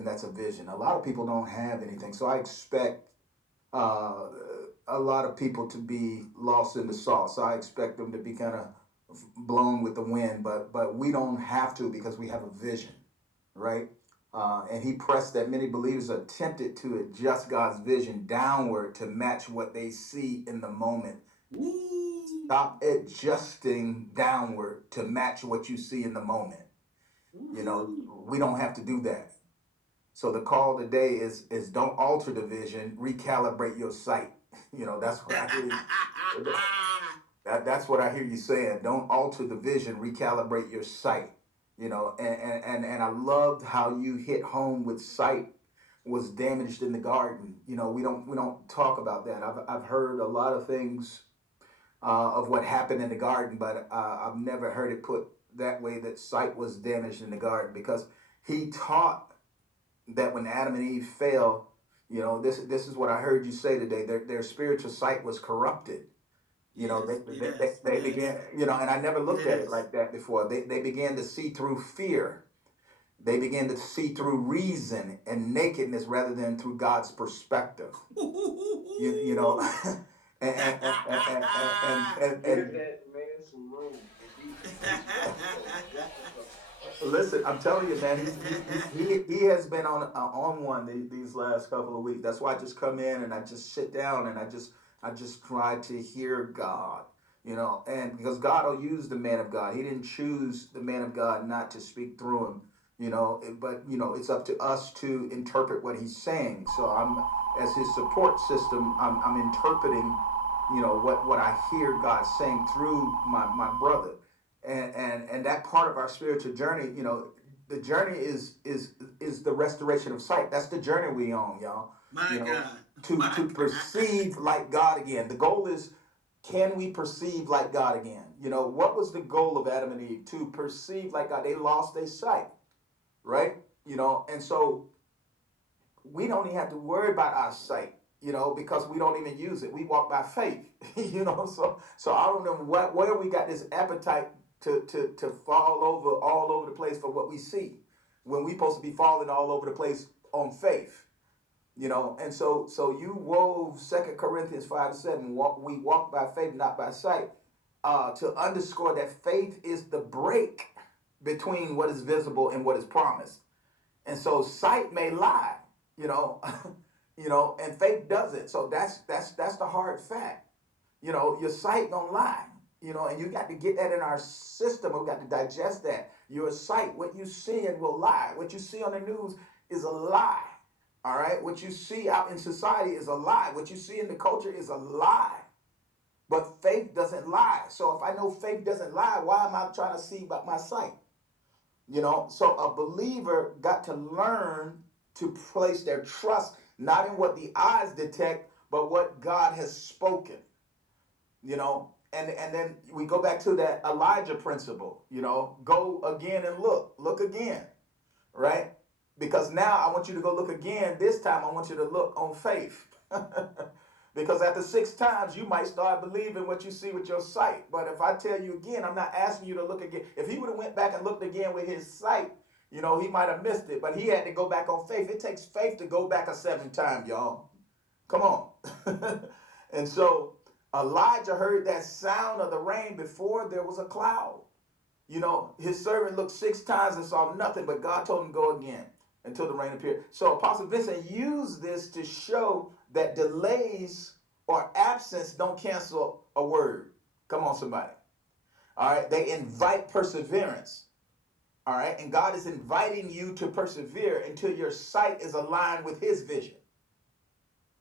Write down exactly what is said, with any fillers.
That's a vision. A lot of people don't have anything. So I expect uh, a lot of people to be lost in the sauce. I expect them to be kind of blown with the wind, but but we don't have to because we have a vision, right? Uh, and he pressed that many believers are tempted to adjust God's vision downward to match what they see in the moment. Stop adjusting downward to match what you see in the moment. You know, we don't have to do that. So the call today is is don't alter the vision, recalibrate your sight. You know, that's what I hear you, that, that's what I hear you saying. Don't alter the vision, recalibrate your sight. You know, and, and, and I loved how you hit home with sight was damaged in the garden. You know, we don't we don't talk about that. I've I've heard a lot of things uh, of what happened in the garden, but uh, I've never heard it put that way, that sight was damaged in the garden, because he taught that when Adam and Eve fell, you know, this this is what I heard you say today. Their their spiritual sight was corrupted. You know, they, yes, they, they, they began, you know, and I never looked yes. at it like that before. They they began to see through fear. They began to see through reason and nakedness rather than through God's perspective. you, you know, and and and and and, and, and, and listen, I'm telling you, man, he's, he, he he has been on uh, on one these, these last couple of weeks. That's why I just come in and I just sit down and I just. I just try to hear God, you know, and because God will use the man of God. He didn't choose the man of God not to speak through him, you know, but, you know, it's up to us to interpret what he's saying. So I'm, as his support system, I'm, I'm interpreting, you know, what, what I hear God saying through my, my brother. And, and, and that part of our spiritual journey, you know, the journey is, is, is the restoration of sight. That's the journey we on, y'all. My you know, God. To, My to God. perceive like God again. The goal is, can we perceive like God again? You know, what was the goal of Adam and Eve? To perceive like God. They lost their sight, right? You know, and so we don't even have to worry about our sight, you know, because we don't even use it. We walk by faith, you know. So so I don't know what, where we got this appetite to, to, to fall over all over the place for what we see, when we're supposed to be falling all over the place on faith. You know, and so so you wove Second Corinthians five seven, walk, we walk by faith, not by sight, uh, to underscore that faith is the break between what is visible and what is promised. And so sight may lie, you know, you know, and faith doesn't. So that's that's that's the hard fact. You know, your sight don't lie, you know, and you got to get that in our system. We've got to digest that. Your sight, what you see and will lie. What you see on the news is a lie. All right, what you see out in society is a lie. What you see in the culture is a lie. But faith doesn't lie. So if I know faith doesn't lie, why am I trying to see about my sight? You know, so a believer got to learn to place their trust not in what the eyes detect, but what God has spoken. You know, and, and then we go back to that Elijah principle, you know, go again and look, look again, right? Because now I want you to go look again. This time I want you to look on faith. Because after six times, you might start believing what you see with your sight. But if I tell you again, I'm not asking you to look again. If he would have went back and looked again with his sight, you know, he might have missed it. But he had to go back on faith. It takes faith to go back a seventh time, y'all. Come on. And so Elijah heard that sound of the rain before there was a cloud. You know, his servant looked six times and saw nothing, but God told him to go again until the rain appeared. So Apostle Vincent used this to show that delays or absence don't cancel a word. Come on, somebody. All right. They invite perseverance. All right. And God is inviting you to persevere until your sight is aligned with his vision.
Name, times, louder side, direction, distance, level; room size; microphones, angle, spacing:
voice 1, 0.0-2.9 3.7-8.7 9.4-12.9 13.6-13.9 14.3-21.1 22.5-26.6 27.5-29.3 30.2-34.3 34.5-35.7 36.3-36.5 37.5-41.3 41.8-45.4 46.1-51.2 52.0-55.2 55.5-58.0 58.5-59.2 60.1-61.6 62.1-66.0 66.8-72.4 73.2-77.9 79.0-80.0 80.4-82.7 85.2-85.3 86.8-94.7 95.0-97.0 97.4-102.6 103.0-107.2 107.5-110.2 110.7-114.1 114.6-117.3 117.7-121.9 122.3-122.6 123.0-125.9 126.4-132.4 133.2-133.5 133.9-134.8 136.0-137.9 138.2-144.2 144.6-147.7 148.3-150.0 150.3-151.0 151.8-157.3 157.8-160.5 160.8-160.9 161.2-163.4 164.1-165.6 166.0-166.7 167.2-170.3 171.0-172.6 172.8-176.0 176.3-180.5 181.0-185.4 186.3-190.9 191.9-194.8 195.2-196.5 196.8-198.4 198.7-200.4 201.4-201.8 202.1-207.7 208.3-208.7 209.2-212.8 213.1-213.6 214.1-222.3 222.7-227.4 228.1-230.3 230.7-234.4 235.1-238.8 239.2-242.6 242.9-244.1 244.5-246.8 247.3-247.9 248.8-250.8 251.7-256.5, right 1 dB, 15° right, 0.8 m, -29 dB
voice 2, 21.5-22.5 27.3-28.1 35.3-37.2 66.7-68.2 69.2-69.7 78.2-79.7 80.6-82.2 84.6-86.3 88.2-89.1 122.1-122.8 123.2-123.4 123.7-123.8, right 4 dB, 70° right, 0.9 m, -33 dB
voice 3, 82.3-84.6 84.8-86.5, left 2 dB, 55° left, 1.1 m, -38 dB
sound 1, 83.8-89.2, equal, 10° left, 1.6 m, -48 dB
sound 2, 106.7-114.0, right 5 dB, 45° right, 0.4 m, -29 dB
4.8 x 3.6 x 2.3 m
head